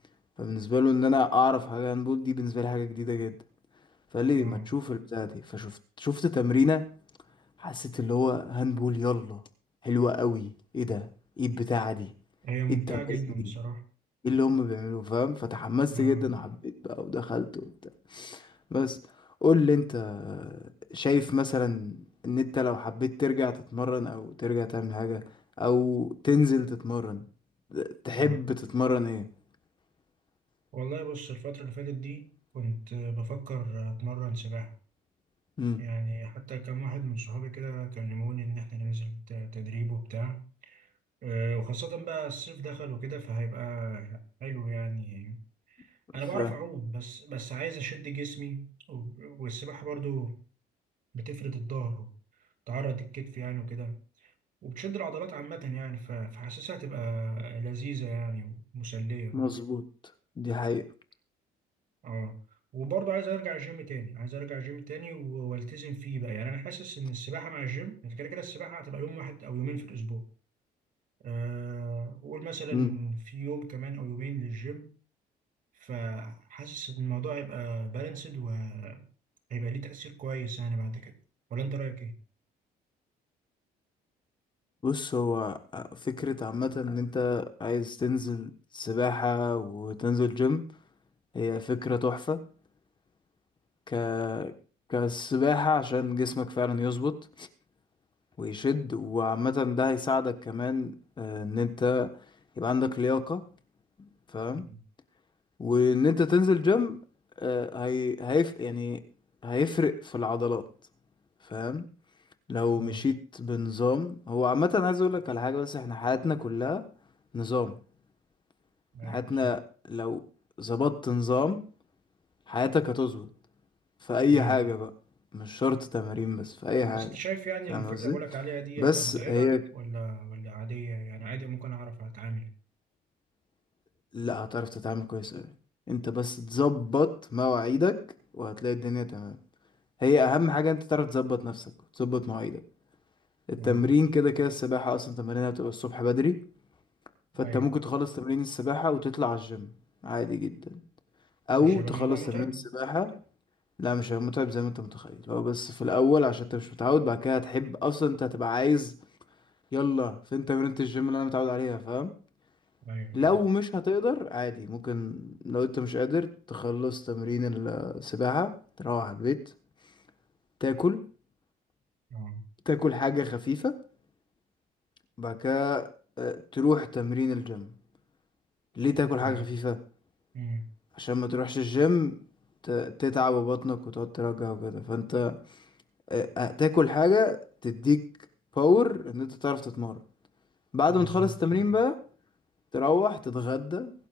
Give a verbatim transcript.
فبالنسبة له ان انا اعرف حاجة هاندبول دي بالنسبة لي حاجة جديدة جدا. فقال لي ما مم. تشوف البتاعة دي، فشفت شفت تمرينة، حسيت اللي هو هاندبول يلا، حلوة قوي، ايه ده، ايه البتاعة دي، هي ايه ممتعة التمارين جدا دي، بصراحة. ايه اللي هم بيعملوه، فاهم؟ فتحمست جدا مم. وحبيت بقى ودخلت وبتاع. بس قول لي انت، شايف مثلا ان انت لو حبيت ترجع تتمرن او ترجع تعمل حاجة او تنزل تتمرن، مم. تحب تتمرن ايه؟ والله بص، الفترة اللي فاتت دي كنت بفكر أتمرن سباحة. امم. يعني حتى كم واحد من صحابي كده كلموني إن إحنا ننزل ت- تدريب وبتاع. أه، وخاصة بقى الصيف دخل وكده فهيبقى حلو يعني. أنا بعرف فاهم. أعوم، بس بس عايز أشد جسمي، و- والسباحة برضو بتفرد الظهر، تعرض الكتف يعني وكده، وبتشد العضلات عامة يعني. ف- فحاسسها هتبقى لذيذة يعني ومسلية. مظبوط، دي حقيقة. اه. وبرضه عايز ارجع الجيم تاني، عايز ارجع الجيم تاني و- والتزم فيه بقى. يعني انا حاسس ان السباحه مع الجيم، انت كده كده السباحه هتبقى يوم واحد او يومين في الاسبوع. آه قول مثلا امم. في يوم كمان او يومين للجيم. فحاسس ان الموضوع هيبقى بالانسد وهيبقى ليه تاثير كويس يعني بعد كده. ولا انت رايك ايه؟ بص، هو فكرة عامة ان انت عايز تنزل سباحة وتنزل جيم، هي فكرة تحفة. ك كالسباحة عشان جسمك فعلا يظبط ويشد، وعامة ده هيساعدك كمان آه، ان انت يبقى عندك لياقة، فاهم؟ وان انت تنزل جيم آه، هي... هيف... يعني هيفرق في العضلات، فاهم؟ لو اه. مشيت بنظام، هو عامة عايز اقول لك على حاجة، بس احنا حياتنا كلها نظام. ايوه صح. حياتنا لو ظبطت نظام، حياتك هتظبط في اي ايوه حاجة بقى، مش شرط تمارين، بس في اي بس انت حاجة. شايف يعني فاهم الفكره اللي قصدي؟ بقولك عليها ديت بس متعبه هي، ولا ولا عاديه؟ يعني عادي ممكن اعرف اتعامل. لا، هتعرف تتعامل كويس اوي. انت بس تظبط مواعيدك وهتلاقي الدنيا تمام. هي اهم حاجة انت تعرف تظبط نفسك وتظبط مواعيدك. اه. التمرين كده كده، السباحة اصلا تمارينها بتبقى الصبح بدري، فانت ايوه. ممكن تخلص تمرين السباحة وتطلع على الجيم عادي جدا، مش او هيبقى الموضوع تخلص تمرين متعب؟ السباحة. لا، مش هيبقى متعب زي ما انت متخيل، هو بس في الاول عشان انت مش متعود، بعد كده هتحب اصلا، انت هتبقى عايز يلا فين تمرينة الجيم اللي انا متعود عليها، فاهم؟ ايوه لو فاهم. مش هتقدر عادي، ممكن لو انت مش قادر تخلص تمرين السباحة تروح على البيت، تاكل اه. تاكل حاجة خفيفة، بعد كده آه، تروح تمرين الجيم. ليه تاكل حاجة ايوه. خفيفة؟ امم. عشان ما تروحش الجيم ت- تتعب بطنك وتقعد ترجع وكده، فانت آه، آه، تاكل حاجة تديك باور ان انت تعرف تتمرن. بعد ما تخلص بالظبط. التمرين بقى، تروح تتغدى،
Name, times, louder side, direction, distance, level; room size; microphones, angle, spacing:
voice 1, 0.4-3.3 4.1-6.9 7.6-9.4 9.8-11.1 11.4-12.1 12.7-13.0 14.2-17.7 18.1-19.0 19.4-20.6 20.9-22.0 22.2-25.2 25.6-27.2 27.7-29.3 35.6-35.8 46.3-46.5 59.3-59.8 60.4-60.8 72.7-72.9 84.8-90.6 91.3-92.4 93.9-94.5 94.9-97.5 98.4-102.1 102.6-103.4 104.3-104.6 105.6-107.0 107.4-109.0 109.4-110.6 111.5-111.9 112.5-116.8 117.3-117.7 119.0-119.6 119.9-120.2 120.6-121.6 122.5-123.3 124.0-124.9 125.3-127.1 127.7-128.2 128.8-129.6 134.1-135.4 135.9-138.0 138.3-139.4 140.0-141.6 142.0-142.6 143.5-146.4 147.4-149.7 150.0-150.8 151.5-153.2 153.8-158.9 159.7-162.1 163.1-168.5 168.8-169.4 170.6-171.0 172.7-173.8 175.2-175.9 176.2-177.7 178.8-179.8 181.0-182.1 182.6-185.4 186.1-188.0 188.6-190.0 190.7-192.0 192.7-193.9, left 4 dB, 30° left, 1.3 m, -28 dB
voice 2, 4.3-4.7 12.4-13.8 15.9-16.3 28.1-28.5 30.7-34.7 35.8-40.9 41.2-45.4 45.7-50.4 51.1-52.1 52.7-54.3 54.6-59.5 62.0-62.4 62.7-70.2 71.2-74.9 75.7-79.1 79.5-81.2 81.5-82.1 104.7-104.8 112.7-113.0 118.9-119.5 124.3-124.6 126.9-132.5 143.5-143.8 147.3-147.7 151.6-152.7 162.8-163.3 172.1-172.4 179.2-179.5 180.3-180.7 190.9-191.7, right 5 dB, 50° right, 2.5 m, -36 dB
23.5 x 11.5 x 2.5 m
cardioid pair, 110°, 17 cm